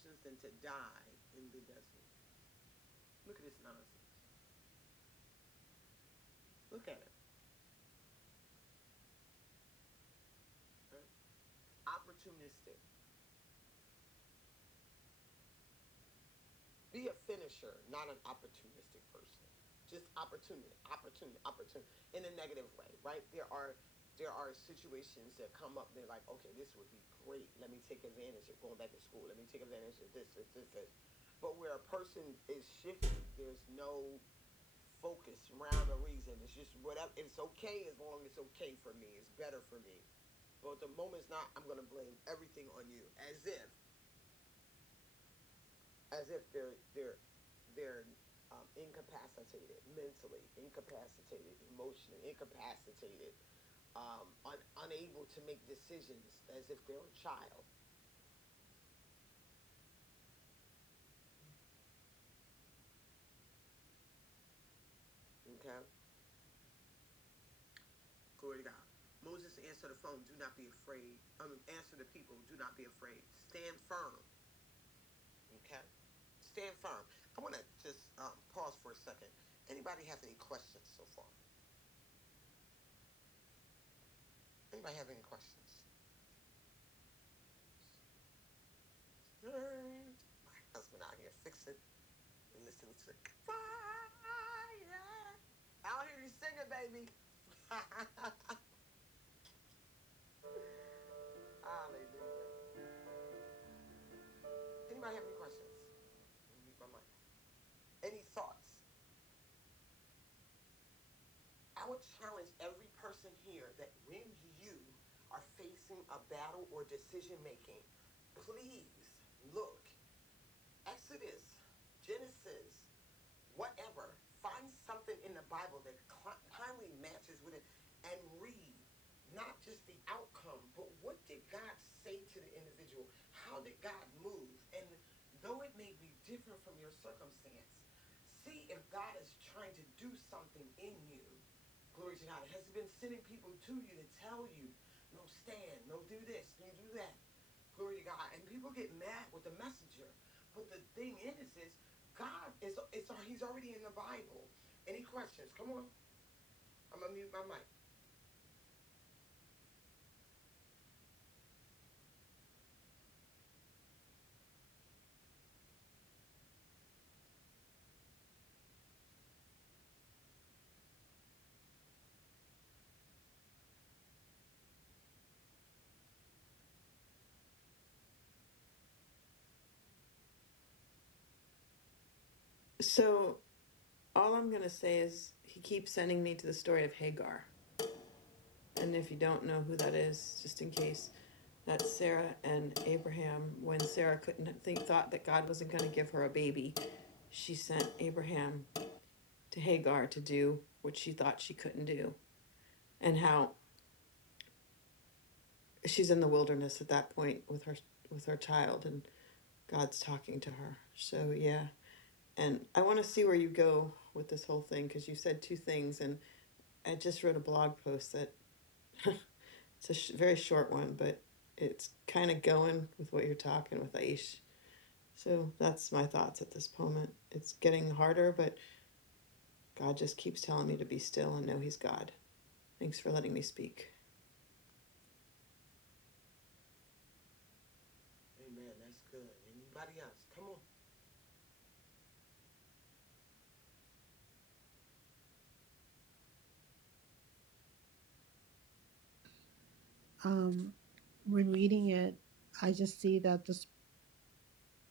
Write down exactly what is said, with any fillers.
than to die in the desert. Look at this nonsense. Look at it. Right? Opportunistic. Be a finisher, not an opportunistic person. Just opportunity, opportunity, opportunity in a negative way, right? There are there are situations that come up. They're like, okay, this would be great. Let me take advantage of going back to school. Let me take advantage of this, this, this, this. But where a person is shifting, there's no focus, rhyme, or reason. It's just whatever. It's okay as long as it's okay for me. It's better for me. But the moment's not, I'm going to blame everything on you. As if, as if they're, they're, they're um, incapacitated mentally, incapacitated emotionally, incapacitated, um, un unable to make decisions as if they're a child. Okay? Glory to God. Moses answered the phone, do not be afraid. I mean, answer the people, do not be afraid. Stand firm. Okay? Stand firm. I want to just um, pause for a second. Anybody have any questions so far? Anybody have any questions? My husband out here fixing and listening to fire. Out here you singing, baby. Hallelujah. Anybody have any questions? Let me mute my mic. Any thoughts? I would challenge every person here that when you are facing a battle or decision making, please look. Exodus, Genesis, whatever. Find something in the Bible that kindly matches with it and read. Not just the outcome, but what did God say to the individual? How did God move? And though it may be different from your circumstance, see if God is trying to do something in you. Glory to God. Has He been sending people to you to tell you, no, stand, no, do this, no, do that. Glory to God. And people get mad with the messenger. But the thing is, is God is, it's, He's already in the Bible. Any questions? Come on. I'm going to mute my mic. So all I'm going to say is He keeps sending me to the story of Hagar. And if you don't know who that is, just in case, that's Sarah and Abraham. When Sarah couldn't think, thought that God wasn't going to give her a baby, she sent Abraham to Hagar to do what she thought she couldn't do. And how she's in the wilderness at that point with her, with her child, and God's talking to her. So yeah. And I want to see where you go with this whole thing, because you said two things, and I just wrote a blog post that it's a sh very short one, but it's kind of going with what you're talking with Aish. So that's my thoughts at this moment. It's getting harder, but God just keeps telling me to be still and know He's God. Thanks for letting me speak. Amen. That's good. Anybody else? Come on. Um, when reading it, I just see that this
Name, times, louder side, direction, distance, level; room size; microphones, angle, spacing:
voice 1, 0.0-2.0 3.2-3.9 6.7-7.1 10.9-11.1 11.9-12.8 16.9-19.4 19.9-23.8 24.2-30.9 31.2-34.2 35.0-40.0 40.6-43.7 46.1-47.2 47.7-48.1 48.5-57.6 61.4-61.5 65.5-65.9 68.4-68.8 69.2-74.2 75.5-75.9 76.4-81.3 84.7-85.8 87.8-88.0 89.4-90.2 90.4-91.8 92.5-95.4 95.8-97.1 97.5-98.6 99.4-99.5 100.5-101.1 101.6-102.5 104.9-105.9 106.5-107.0 108.0-108.8 111.8-120.0 120.9-121.7 122.0-122.9 123.5-128.8 129.2-137.7 137.9-141.4 141.9-147.2 147.7-155.9 156.9-157.6 238.4-240.6, right 1 dB, 5° right, 0.8 m, -54 dB
sound 1, 33.0-33.7 35.7-36.7, equal, 35° right, 0.9 m, -41 dB
sound 2, 100.4-106.3, right 4 dB, 85° right, 0.8 m, -53 dB
voice 2, 182.8-183.4 184.1-187.5 188.8-191.2 191.7-196.9 197.3-198.6 199.5-202.2 203.0-203.5 205.8-207.8 208.1-209.0 209.7-212.0 212.4-216.3 216.8-218.3 218.9-221.2 221.6-224.4 225.3-228.8 229.8-232.1 232.8-233.9, left 4 dB, 80° left, 0.6 m, -36 dB
sound 3, 187.5-199.0, left 4 dB, 20° left, 0.4 m, -47 dB
voice 3, 250.2-250.7 251.2-252.2 252.5-253.7, right 6 dB, 70° right, 0.3 m, -33 dB
6.7 x 6.7 x 2.2 m
head